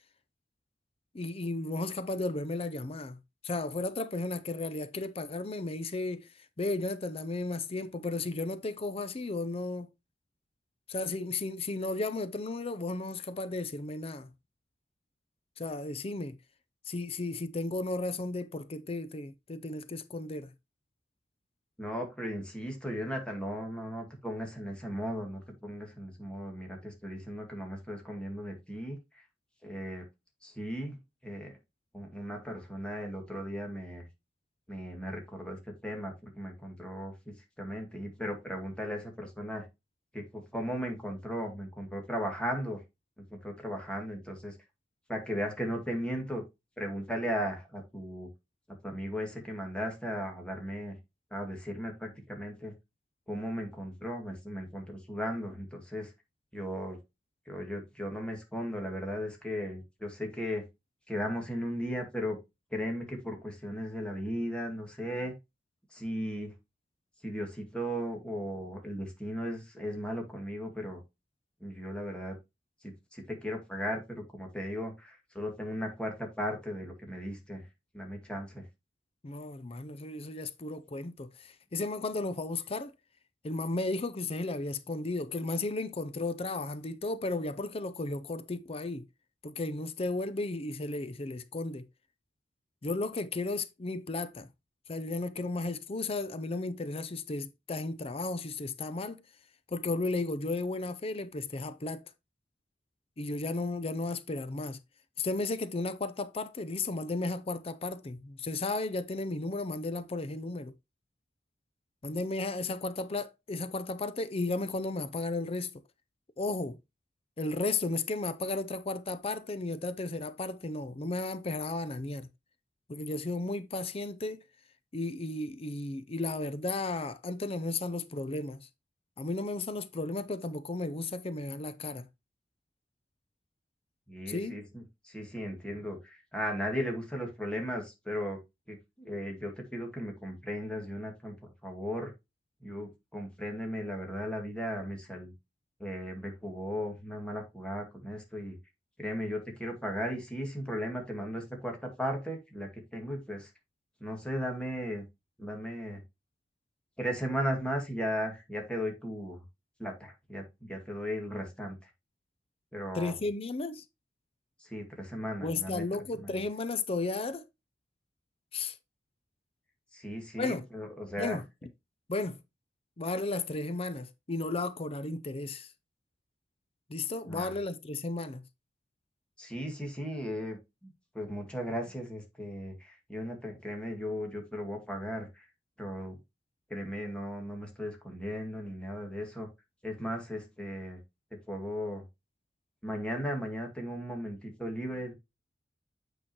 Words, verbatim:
y, y no sos capaz de devolverme la llamada. O sea, fuera otra persona que en realidad quiere pagarme y me dice, ve, Jonathan, dame más tiempo, pero si yo no te cojo así o no, o sea, si, si, si no llamo de otro número, vos no sos capaz de decirme nada. O sea, decime, si, si, si tengo o no razón de por qué te, te, te tienes que esconder. No, pero insisto, Jonathan, no, no, no te pongas en ese modo, no te pongas en ese modo. Mira, te estoy diciendo que no me estoy escondiendo de ti. Eh, sí, eh, un- una persona el otro día me, me, me recordó este tema porque me encontró físicamente, y, pero pregúntale a esa persona que co- cómo me encontró, me encontró trabajando, me encontró trabajando. Entonces, para que veas que no te miento, pregúntale a, a tu, a tu amigo ese que mandaste a darme, a decirme prácticamente cómo me encontró, me, me encontró sudando. Entonces, yo yo, yo, yo no me escondo, la verdad es que yo sé que quedamos en un día, pero créeme que por cuestiones de la vida, no sé si, si Diosito o el destino es, es malo conmigo, pero yo la verdad sí, sí te quiero pagar, pero como te digo, solo tengo una cuarta parte de lo que me diste. Dame chance. No, hermano, eso, eso ya es puro cuento. Ese man cuando lo fue a buscar, el man me dijo que usted se le había escondido, que el man sí lo encontró trabajando y todo, pero ya porque lo cogió cortico ahí, porque ahí no usted vuelve y, y se le, se le esconde. Yo lo que quiero es mi plata. O sea, yo ya no quiero más excusas. A mí no me interesa si usted está en trabajo, si usted está mal, porque vuelvo y le digo, yo de buena fe le presté esa plata y yo ya no, ya no voy a esperar más. Usted me dice que tiene una cuarta parte, listo, mándeme esa cuarta parte. Usted sabe, ya tiene mi número, mándela por ese número. Mándeme esa, esa cuarta, pla- esa cuarta parte y dígame cuándo me va a pagar el resto. Ojo, el resto no es que me va a pagar otra cuarta parte ni otra tercera parte, no, no me va a empezar a bananear, porque yo he sido muy paciente y, y, y, y la verdad, antes no me gustan los problemas. A mí no me gustan los problemas, pero tampoco me gusta que me vean la cara, Sí, sí, ¿sí? sí, sí, sí, entiendo. A nadie le gustan los problemas, pero que- eh, yo te pido que me comprendas, Jonathan, por favor. Yo compréndeme, la verdad, la vida me sal, eh, me jugó una mala jugada con esto, y créeme, yo te quiero pagar y sí, sin problema, te mando esta cuarta parte, la que tengo, y pues, no sé, dame, dame tres semanas más y ya, ya te doy tu plata, ya, ya te doy el restante. ¿Tres Pero semanas? sí, tres ¿O semanas, está dame tres loco? ¿Tres semanas. semanas te voy a dar? Sí, sí, Bueno, pero, o sea, bueno, bueno, voy a darle las tres semanas y no le voy a cobrar intereses. ¿Listo? Voy a darle ah, las tres semanas. sí, sí, sí, eh, pues muchas gracias, este, Jonathan, créeme, yo, yo te lo voy a pagar, pero créeme, no, no me estoy escondiendo ni nada de eso. Es más, este, te puedo, mañana, mañana tengo un momentito libre,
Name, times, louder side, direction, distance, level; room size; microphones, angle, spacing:
voice 1, 1.1-3.2 3.4-6.3 6.6-9.9 10.9-14.3 15.6-16.4 16.9-20.5 79.2-82.9 83.4-89.1 89.4-91.9 92.8-94.5 94.9-99.2 99.7-102.1 103.2-104.8 105.2-110.7 112.0-115.7 116.4-116.8 117.4-122.3 122.9-124.4 124.9-128.7 129.2-132.1 134.3-134.6 162.9-163.8 165.4-167.5 168.5-168.8 170.4-170.7 171.2-171.4 172.1-172.4 173.0-175.7 176.9-178.4, left 2 dB, 35° left, 0.5 m, -34 dB
voice 2, 21.8-29.2 29.6-30.0 30.4-31.0 31.2-31.5 31.9-34.1 34.7-39.7 40.1-42.8 43.3-44.5 45.1-46.4 46.8-48.3 48.8-50.9 51.3-52.7 53.3-56.1 56.5-57.0 57.5-60.7 61.1-62.4 62.7-65.4 65.9-66.5 67.2-71.0 71.6-72.4 72.8-77.6 77.9-78.7 134.1-138.4 138.7-142.1 142.6-145.3 145.8-148.6 149.0-153.5 154.0-155.0 155.4-156.0 157.0-159.4 159.8-160.4 160.7-161.9 162.7-163.1 164.6-165.8 166.1-166.4 169.9-171.4 177.3-177.5 179.4-185.5 185.8-186.2 186.7-189.5 189.8-191.0 191.5-192.0 192.8-195.1, equal, 5° left, 2.1 m, -36 dB
8.5 x 4.9 x 2.9 m
head